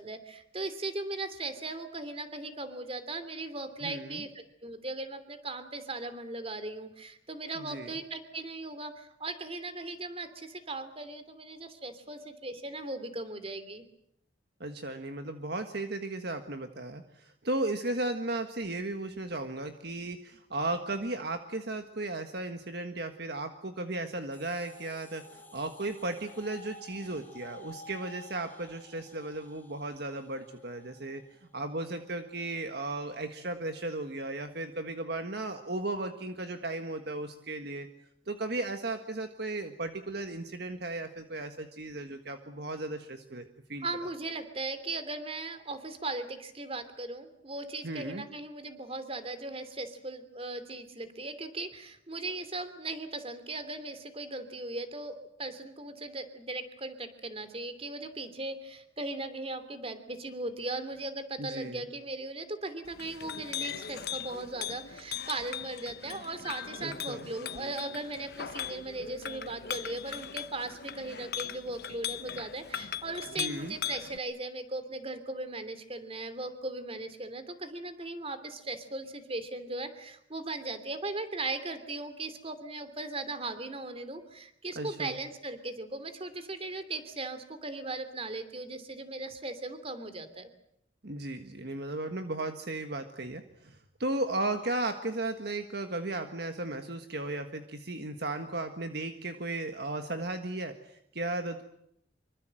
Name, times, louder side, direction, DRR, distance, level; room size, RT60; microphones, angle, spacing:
voice 1, 0.0-13.8 43.8-90.5, right 2 dB, 30° right, 11 dB, 2.9 m, -38 dB
voice 2, 3.8-4.2 7.6-7.9 14.6-37.9 38.3-43.9 47.8-48.2 61.4-61.8 66.8-67.3 73.4-73.7 84.7-85.2 91.0-101.6, right 2 dB, 55° right, 7 dB, 1.6 m, -35 dB
sound 1, 24.3-32.6, left 2 dB, 10° left, 2.0 m, -52 dB
Chink clink, 62.8-74.2, left 9 dB, 55° left, 1.1 m, -39 dB
25.5 x 24.0 x 7.7 m, 0.74 s
head